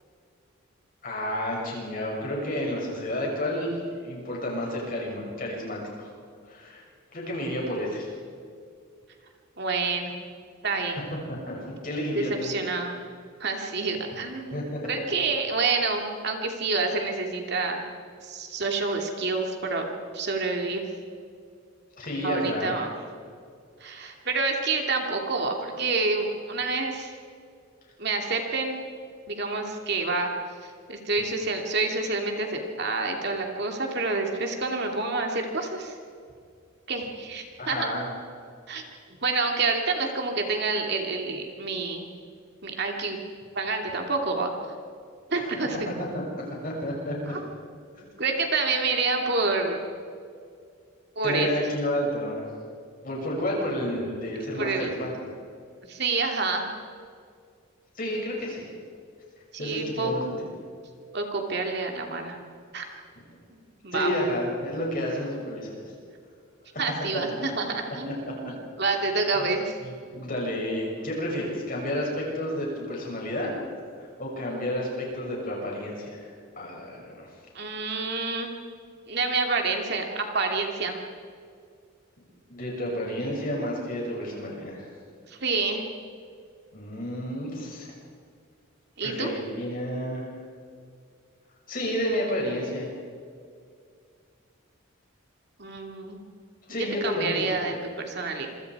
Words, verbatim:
Ah, chingado. Creo que en la sociedad actual importa más ser carim- carismático. Creo que me iría por ese. Bueno, está bien. ¿Qué elegirías tú? Decepcionado. Así va. Creo que, bueno, aunque sí va, se necesita social skills para sobrevivir Sí, ahorita, ajá. va. Pero es que tampoco va, porque una vez me acepten, digamos que va, estoy social, soy socialmente aceptada y toda la cosa, pero después cuando me pongo a hacer cosas, ¿qué? Ajá. Bueno, aunque ahorita no es como que tenga el, el- el- mi, mi I Q tan alto tampoco, va. No sé. Creo que también me iría por, por Tener el ese, I Q alto. ¿Por, por cuál? Por el de ser por más el, carismático. sí, ajá, Sí, creo que sí. Eso sí, tiene más puedo, sentido. puedo copiarle a la mala. Sí, Vamos, ajá. Es lo que hacen los supervisores. así va, va, te toca pues. Dale, ¿qué prefieres? ¿Cambiar aspectos de tu personalidad o cambiar aspectos de tu apariencia? Ah, no, no. Mm, de mi apariencia, apariencia, De tu apariencia más que de tu personalidad. sí. Mm, s- ¿Y tú? preferiría. Sí, de mi apariencia. Mm, yo Sí, te yo también. cambiaría de tu personalidad.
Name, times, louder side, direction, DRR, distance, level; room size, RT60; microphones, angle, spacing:
voice 1, 1.0-6.1 6.5-6.8 7.1-8.1 11.3-12.5 14.5-14.8 22.0-22.7 37.6-38.1 45.3-45.4 46.1-47.4 48.0-48.1 51.2-52.4 53.0-55.1 58.0-58.7 59.6-60.3 63.9-65.8 68.1-68.2 70.1-73.5 74.0-76.3 76.6-77.3 82.5-84.9 86.7-87.9 89.0-90.3 91.7-92.9 96.7-97.7, left 1 dB, 45° left, -2 dB, 7.0 m, -30 dB
voice 2, 9.6-10.1 10.6-11.1 12.1-13.0 13.4-17.9 18.2-19.9 20.1-20.8 22.2-22.9 23.8-27.1 28.0-28.9 29.3-30.3 30.6-36.0 36.9-37.9 38.7-38.8 39.1-42.1 42.6-43.2 43.5-44.5 45.3-45.9 47.3-47.4 48.2-49.8 51.2-51.7 54.6-54.9 55.9-56.6 59.5-60.1 61.1-62.4 62.7-62.8 63.5-64.1 66.8-69.8 77.5-78.5 79.1-81.0 85.3-85.9 89.0-89.3 95.6-96.2 96.7-98.5, right 3 dB, 55° right, 2 dB, 2.8 m, -28 dB
27.0 x 24.5 x 4.9 m, 2.2 s
head